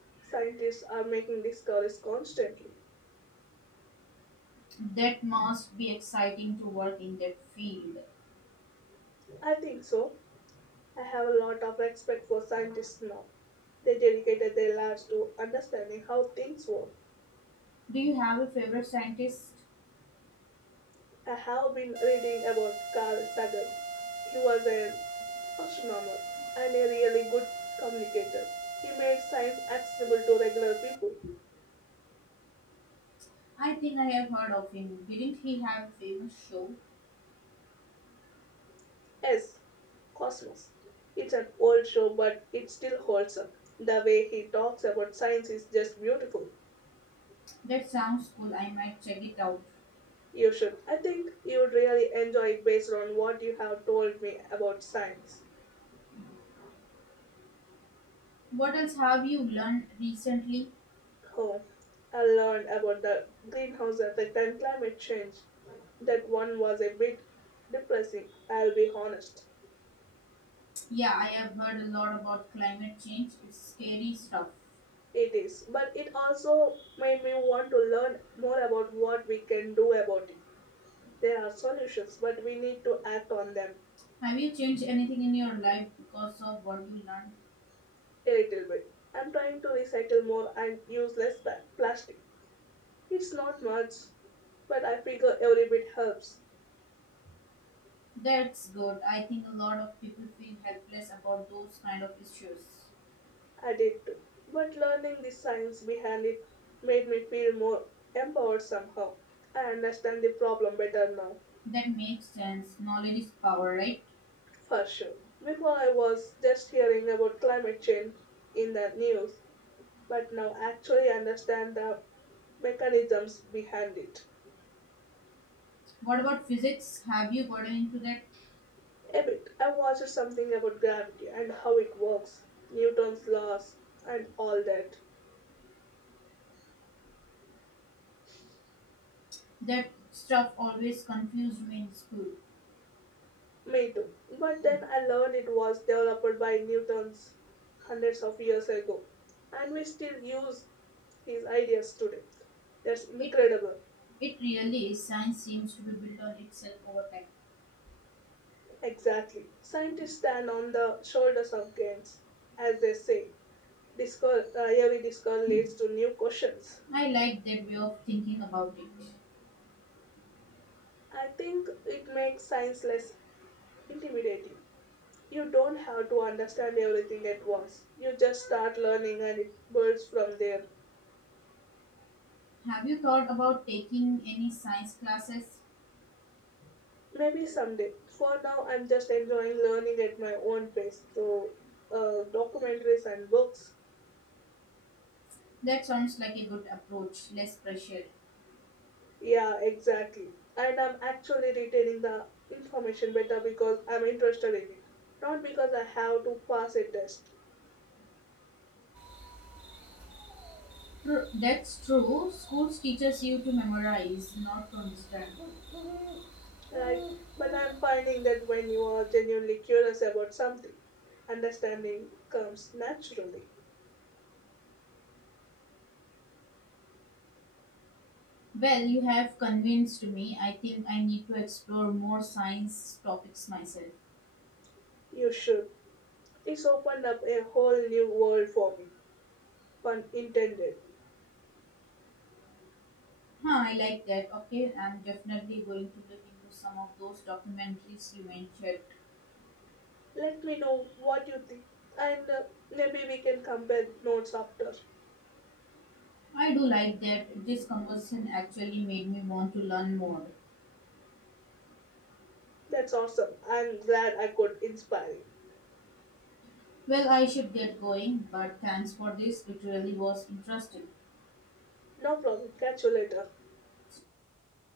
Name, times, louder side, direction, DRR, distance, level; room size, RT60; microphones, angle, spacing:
voice 1, 0.2-2.7 9.3-10.1 11.0-13.2 13.8-16.9 21.2-23.7 24.3-25.0 25.6-26.2 26.5-27.4 27.8-28.4 28.8-31.1 39.2-39.5 40.1-40.7 41.2-43.4 43.8-46.4 50.3-55.4 56.6-56.7 61.2-61.6 62.1-67.1 67.7-69.3 73.8-73.9 75.1-80.3 81.2-83.7 88.2-88.8 89.1-92.0 93.1-94.1 94.7-96.3 103.6-104.2 104.5-106.3 106.8-107.8 108.1-109.1 109.5-111.3 114.7-118.1 118.5-119.3 120.1-122.0 122.6-124.0 128.3-128.4 129.0-132.4 132.7-133.7 134.0-134.8 138.3-138.4 143.7-147.3 147.8-149.0 149.5-150.6 151.3-152.2 152.8-153.8 158.7-162.2 162.6-163.3 163.9-166.8 171.1-173.1 173.9-174.5 175.3-180.7 187.1-191.5 191.9-193.7 199.2-200.3 200.6-202.2 202.5-204.8 205.2-207.2 216.7-217.0 217.4-220.7 221.3-223.4 235.1-235.7 236.4-238.8 239.8-240.7 250.1-251.6 251.9-254.8 262.7-265.2 272.0-273.3, right 3 dB, 15° left, -1 dB, 4.7 m, -30 dB
voice 2, 4.8-7.3 7.6-7.9 17.9-19.3 33.6-36.7 47.6-49.6 58.5-60.7 70.9-73.3 73.6-74.5 84.2-85.8 86.1-87.2 98.2-99.9 100.2-102.1 102.4-102.5 111.7-114.0 126.0-128.2 139.6-139.9 140.1-142.3 153.2-153.3 154.2-156.3 156.6-157.2 165.5-165.6 166.9-168.7 169.0-169.1 182.6-185.4 195.6-198.0 211.0-215.3 228.5-233.9 243.4-245.9 246.6-248.8 256.3-260.3 266.9-270.8, left 1 dB, 65° left, -3 dB, 2.4 m, -32 dB
sound 1, 21.9-31.0, right 4 dB, 40° right, 0.8 m, -38 dB
sound 2, 209.0-219.2, right 1 dB, 5° right, 2.9 m, -47 dB
11.5 x 5.6 x 2.8 m, 0.26 s
head